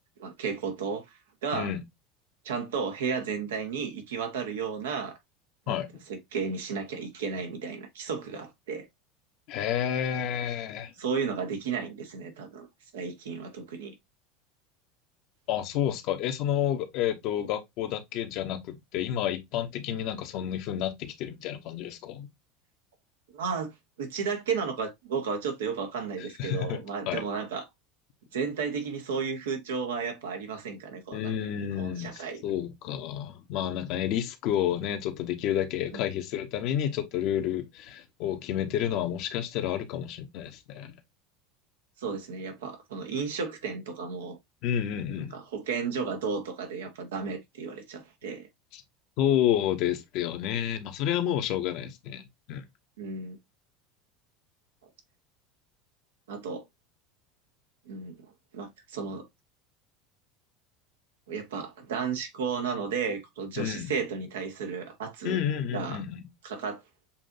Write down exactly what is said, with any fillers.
まあ、蛍光灯がちゃんと部屋全体に行き渡るような設計にしなきゃいけないみたいな規則があって、へー、そういうのができないんですね、多分最近は特に。あ、そうっすか。え、その、えっと、学校だけじゃなくって、今一般的になんかそんな風になってきてるみたいな感じですか？まあうちだけなのかどうかはちょっとよくわかんないですけど、まあではい。もなんか全体的にそういう風潮はやっぱありませんかね、うこのなんか日本ーん、社会。そうか。まあなんかね、リスクをね、ちょっとできるだけ回避するために、ちょっとルールを決めてるのはもしかしたらあるかもしれないですね。そうですね。やっぱこの飲食店とかもうんうんうなんん。か保健所がどうとかでやっぱダメって言われちゃって、そうですよね。まあそれはもうしょうがないですね。うん。うん。あと、うん。まあそのやっぱ男子校なので、こう女子うん。生徒に対するうん圧うんうんうがんかかっ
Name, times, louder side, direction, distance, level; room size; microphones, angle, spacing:
voice 1, 0.2-1.0 1.4-1.7 2.4-5.2 5.7-8.9 11.0-12.7 12.9-13.9 23.3-23.7 24.0-27.7 28.3-31.3 31.7-32.4 35.9-36.1 42.0-44.4 45.3-48.5 53.0-53.4 56.3-56.6 57.9-58.3 58.5-59.2 61.3-65.4 65.7-66.0 66.4-66.8, right 5 dB, 85° right, 1.2 m, -33 dB
voice 2, 9.5-10.9 15.5-22.3 26.4-26.8 27.1-27.2 31.1-40.9 44.6-45.3 48.7-48.8 49.2-52.6 63.6-63.9 65.2-66.2, left 10 dB, 60° left, 1.0 m, -30 dB
7.1 x 2.7 x 2.6 m
hypercardioid pair, 90°, 0 cm